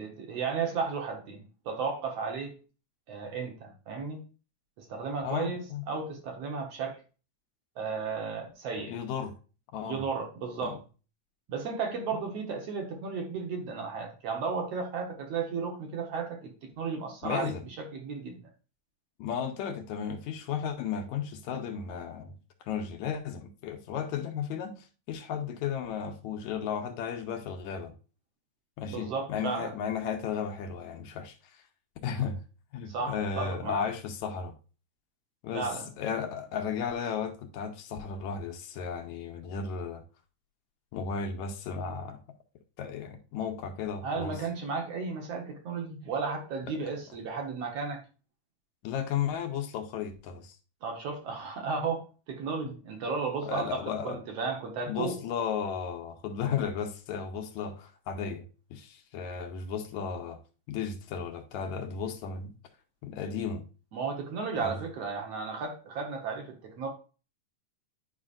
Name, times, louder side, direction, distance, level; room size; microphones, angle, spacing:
voice 1, 0.0-2.6 3.1-4.2 4.8-7.0 7.8-9.0 9.8-10.8 11.5-18.4 28.9-29.7 32.9-33.9 35.5-35.9 44.0-48.0 50.8-55.2 63.9-66.9, right 5 dB, 65° right, 1.9 m, -34 dB
voice 2, 5.2-5.8 8.8-9.3 9.7-10.0 10.6-10.8 12.1-12.2 17.2-17.6 19.2-22.4 22.7-27.9 28.8-31.6 32.0-32.4 32.7-34.5 35.4-35.7 36.0-40.0 40.9-42.2 42.8-44.4 46.6-46.8 48.8-50.6 53.4-54.2 54.9-60.4 60.7-62.6 63.0-63.6 64.6-64.8, left 7 dB, 80° left, 2.0 m, -34 dB
9.6 x 4.9 x 2.4 m
omnidirectional pair, 3.5 m